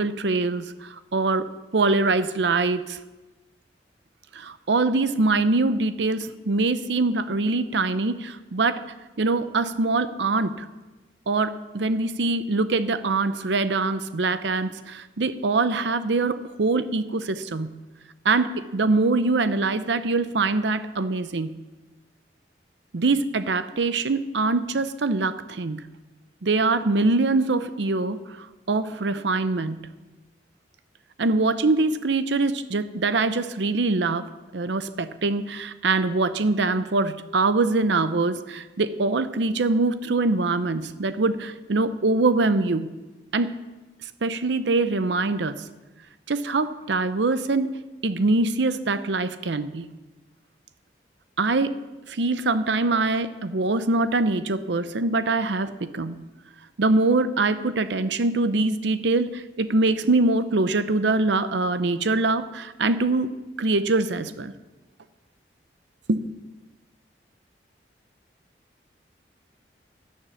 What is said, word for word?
trails or polarized lights. All these minute details may seem really tiny, but you know, a small ant, or when we see look at the ants, red ants, black ants, they all have their whole ecosystem. And the more you analyze that, you'll find that amazing. These adaptation aren't just a luck thing. They are millions of years of refinement. And watching these creatures is just that I just really love, you know, specting and watching them for hours and hours. They all creature move through environments that would, you know, overwhelm you. And especially they remind us just how diverse and igneous that life can be. I feel sometime I was not a nature person, but I have become. The more I put attention to these details, it makes me more closer to the lo- uh, nature love and to creatures as well.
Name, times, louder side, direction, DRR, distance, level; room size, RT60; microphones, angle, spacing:
voice 1, 0.0-1.5 1.7-3.0 4.3-8.8 9.2-10.7 11.3-17.7 18.2-21.5 22.9-25.8 26.4-29.8 31.2-42.9 43.3-43.5 44.2-45.6 46.3-47.7 48.0-49.9 51.4-51.8 52.1-56.1 56.8-64.5 66.1-66.4, right 3 dB, 80° right, 13 dB, 0.7 m, -23 dB
12.0 x 10.0 x 7.1 m, 1.2 s
head